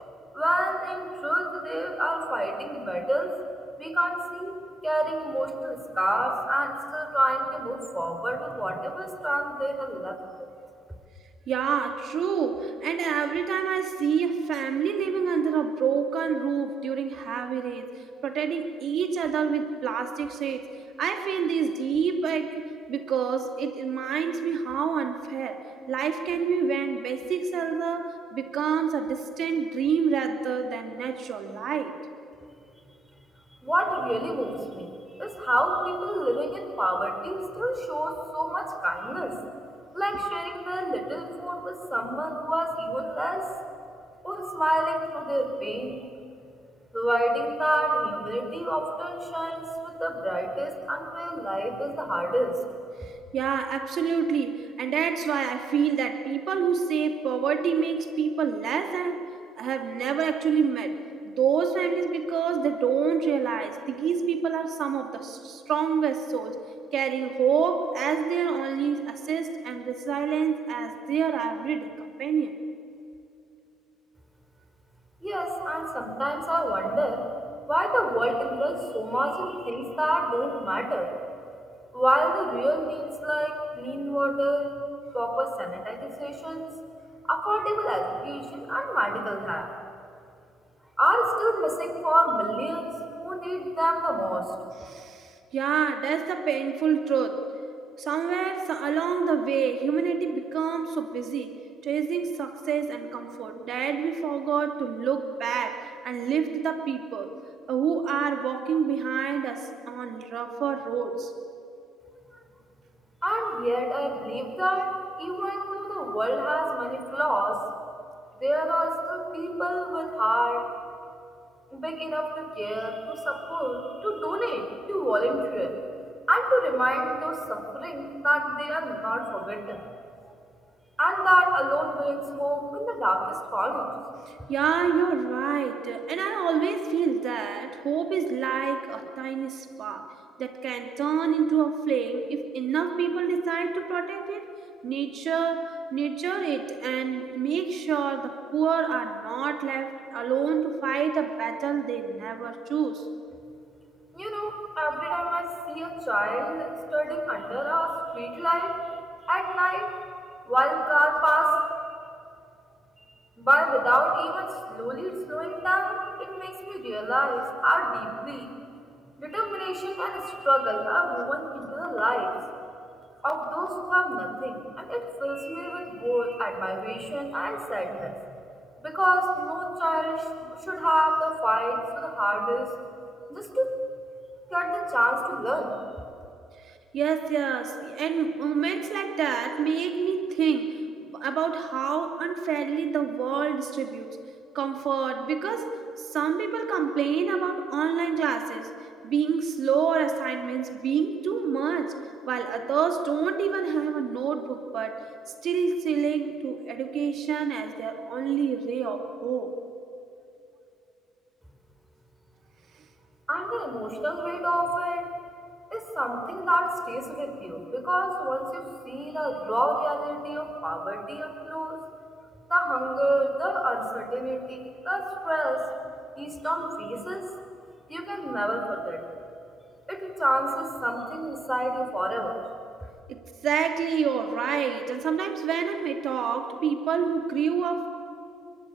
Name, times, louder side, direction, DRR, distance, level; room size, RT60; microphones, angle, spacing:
voice 1, 0.3-3.3 3.8-4.5 4.8-10.2 33.6-39.4 39.9-43.5 44.2-46.1 46.9-52.5 75.2-77.2 77.7-81.1 81.9-84.7 85.1-86.7 87.3-89.7 91.0-94.5 113.2-117.6 118.4-120.7 121.7-125.7 126.3-129.8 131.0-133.9 154.1-158.8 159.3-159.9 160.5-161.6 163.4-168.5 169.2-172.4 173.2-178.2 178.8-182.7 183.3-183.7 184.5-185.8 213.3-215.0 215.7-221.8 222.5-225.6 226.2-227.3 227.9-229.2 229.9-232.4, right 1 dB, 5° right, 5 dB, 5.1 m, -27 dB
voice 2, 11.5-20.6 21.0-32.0 53.0-59.3 59.6-61.0 61.2-66.6 66.9-72.5 94.8-97.5 98.0-107.3 107.7-111.3 134.3-140.1 140.4-144.4 144.8-153.1 160.2-160.4 186.6-194.1 194.5-198.7 199.0-202.0 202.3-205.1 205.4-209.7 233.1-237.9, right 6 dB, 60° right, 6 dB, 2.7 m, -27 dB
24.0 x 22.5 x 8.6 m, 2.5 s
hypercardioid pair, 60°, 0 cm